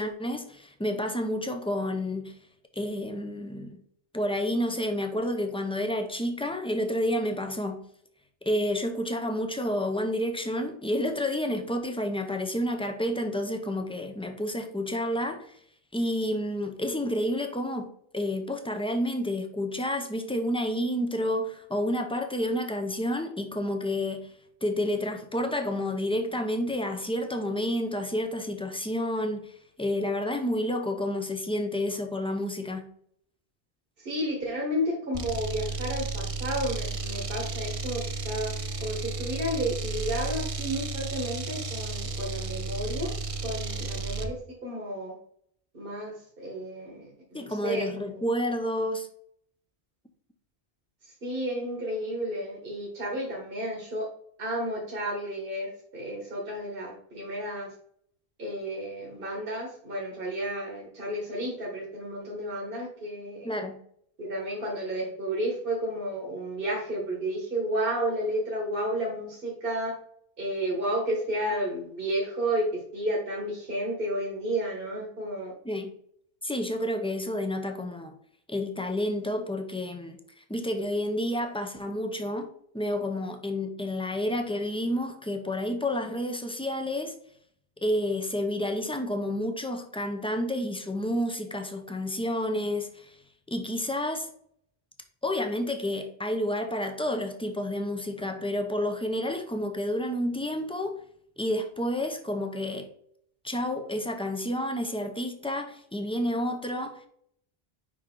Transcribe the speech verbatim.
Me pasa mucho con, eh, por ahí, no sé, me acuerdo que cuando era chica, el otro día me pasó, eh, yo escuchaba mucho One Direction y el otro día en Spotify me apareció una carpeta, entonces como que me puse a escucharla y mm, es increíble cómo eh, posta realmente escuchás, viste, una intro o una parte de una canción y como que te teletransporta como directamente a cierto momento, a cierta situación. Eh, la verdad es muy loco cómo se siente eso con la música. Sí, literalmente es como viajar al pasado, me, me pasa, es como, que está, como si estuviera li- ligado así muy fuertemente con, con la memoria, con la memoria así como más, eh, Sí, no como de los sé, recuerdos. sí, es increíble. Y Charlie también, yo amo Charlie, es, es otra de las primeras eh, bandas, bueno, en realidad Charlie es solista, pero está en un montón de bandas que Claro. que también cuando lo descubrí fue como un viaje, porque dije, wow, la letra, wow, la música, eh, wow, que sea viejo y que siga tan vigente hoy en día, ¿no? Es como, Sí. Sí, yo creo que eso denota como el talento, porque mm, viste que hoy en día pasa mucho, veo como en, en la era que vivimos, que por ahí por las redes sociales eh, se viralizan como muchos cantantes y su música, sus canciones, y quizás obviamente que hay lugar para todos los tipos de música, pero por lo general es como que duran un tiempo y después como que chau esa canción, ese artista y viene otro.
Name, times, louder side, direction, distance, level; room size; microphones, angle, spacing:
voice 1, 0.0-2.3 2.7-3.8 4.1-7.8 8.4-15.5 15.9-24.3 24.6-29.5 29.8-32.9 47.3-49.1 63.4-63.8 75.6-75.9 76.4-78.2 78.5-82.5 82.7-87.1 87.8-93.2 93.5-94.3 95.2-101.0 101.4-102.9 103.4-107.0, left 1 dB, 5° left, 0.6 m, -30 dB
voice 2, 34.0-43.1 43.4-45.1 45.7-48.1 51.0-54.1 54.4-57.7 58.4-63.5 64.2-69.9 70.4-75.5, right 1 dB, 60° right, 1.6 m, -32 dB
sound 1, 35.1-44.3, right 3 dB, 40° right, 0.5 m, -33 dB
5.4 x 4.7 x 3.8 m
omnidirectional pair, 1.0 m